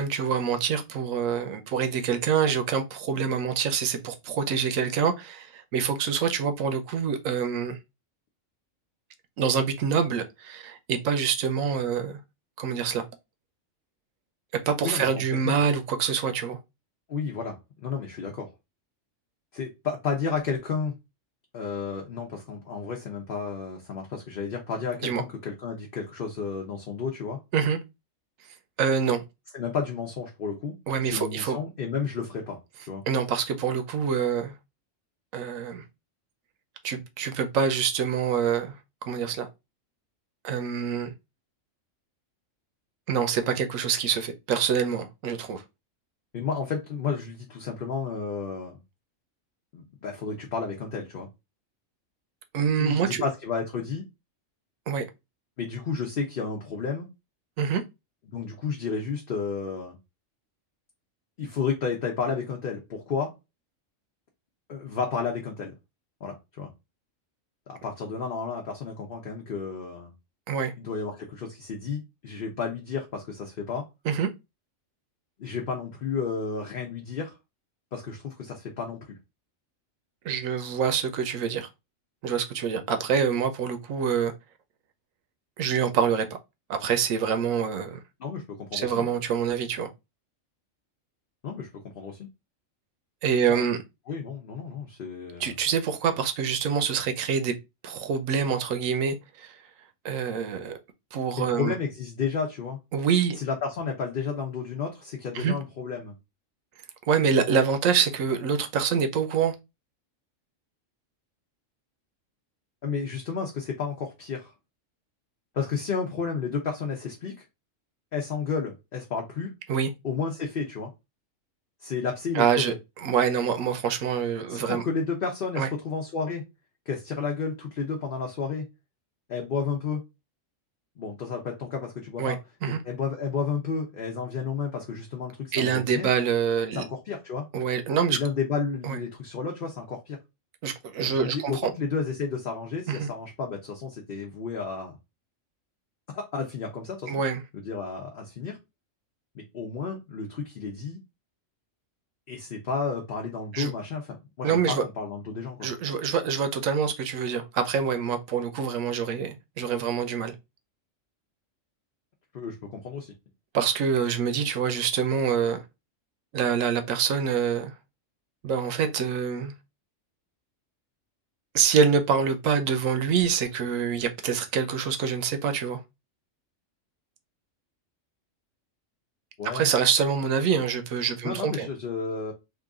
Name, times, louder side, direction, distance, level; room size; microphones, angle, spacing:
voice 1, 0.0-7.8 9.4-12.2 12.6-13.0 14.5-16.6 25.0-25.2 27.5-27.8 28.8-29.2 30.9-31.6 33.1-34.5 35.3-35.8 36.8-38.8 39.0-39.5 40.4-41.1 43.1-45.6 52.5-53.2 54.9-55.1 57.6-57.8 70.5-70.7 74.0-74.3 80.2-81.7 82.2-84.3 85.6-86.3 86.7-88.0 88.7-89.9 93.2-93.8 95.4-97.5 97.8-99.6 100.0-100.8 101.1-101.8 102.9-103.4 105.3-105.5 107.1-109.5 119.7-119.9 122.3-124.8 125.6-125.7 132.2-132.4 132.6-132.8 135.5-136.8 137.5-138.2 138.8-139.0 140.6-141.7 142.9-143.1 147.1-147.4 153.5-153.7 154.4-154.8 155.6-160.3 163.5-165.6 166.3-167.7 168.4-169.5 171.5-175.8 179.5-181.7, right 7 dB, 90° right, 1.0 m, -26 dB
voice 2, 14.8-15.6 17.1-18.5 19.5-20.9 21.5-27.4 29.5-30.7 31.0-32.6 32.9-33.0 46.3-48.8 49.7-51.3 52.8-54.0 55.6-57.1 58.3-60.0 61.4-63.3 64.7-65.7 66.2-66.7 67.7-70.1 70.8-73.9 75.4-77.3 77.9-79.2 88.2-89.1 91.4-92.3 93.5-93.6 94.1-95.6 101.4-102.8 103.4-106.1 112.8-114.5 115.5-117.4 118.1-119.5 120.0-120.9 121.8-122.7 124.5-126.4 126.9-128.7 129.3-130.0 131.0-132.4 132.7-136.1 136.7-137.5 138.1-140.2 141.0-144.9 146.1-147.1 147.5-148.6 149.3-151.0 152.3-154.1 154.4-155.7 162.3-163.1 179.4-179.7 181.2-182.3, left 5 dB, 50° left, 0.8 m, -32 dB
3.0 x 2.5 x 3.5 m
omnidirectional pair, 1.4 m